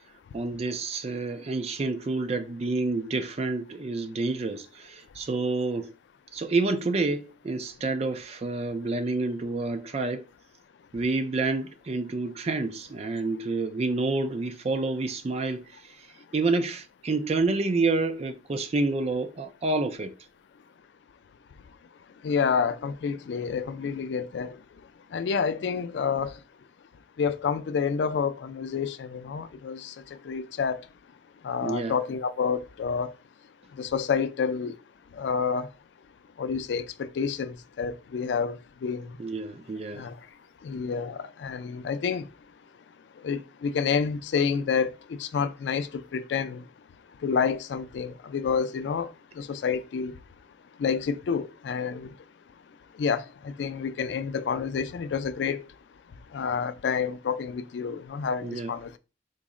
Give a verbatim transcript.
on this uh, ancient rule that being different is dangerous. So, so even today, instead of uh, blending into a tribe, we blend into trends, and uh, we nod, we follow, we smile, even if internally we are uh, questioning all of, all of it. Yeah, completely. I completely get that. And yeah, I think uh, we have come to the end of our conversation. You know, it was such a great chat, uh, Yeah, talking about uh, the societal, uh, what do you say, expectations that we have been. yeah, yeah, Uh, yeah, and I think it, we can end saying that it's not nice to pretend to like something because you know the society likes it too. And yeah, I think we can end the conversation. It was a great uh, time talking with you, you know, having this yeah. conversation.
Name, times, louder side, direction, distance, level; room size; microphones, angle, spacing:
voice 1, 0.3-5.9 6.3-10.3 10.9-16.1 16.3-20.1 31.6-31.9 39.2-40.1 58.4-58.7, right 3 dB, 35° right, 0.4 m, -28 dB
voice 2, 22.2-24.6 25.1-26.3 27.2-29.9 30.3-30.8 31.4-33.1 33.8-34.7 35.2-35.7 36.4-38.6 38.8-39.1 40.0-40.1 40.6-42.2 43.2-46.6 47.2-49.1 49.4-50.1 50.8-52.1 53.0-55.6 56.3-58.9, left 6 dB, 70° left, 0.3 m, -29 dB
3.9 x 2.1 x 3.5 m
head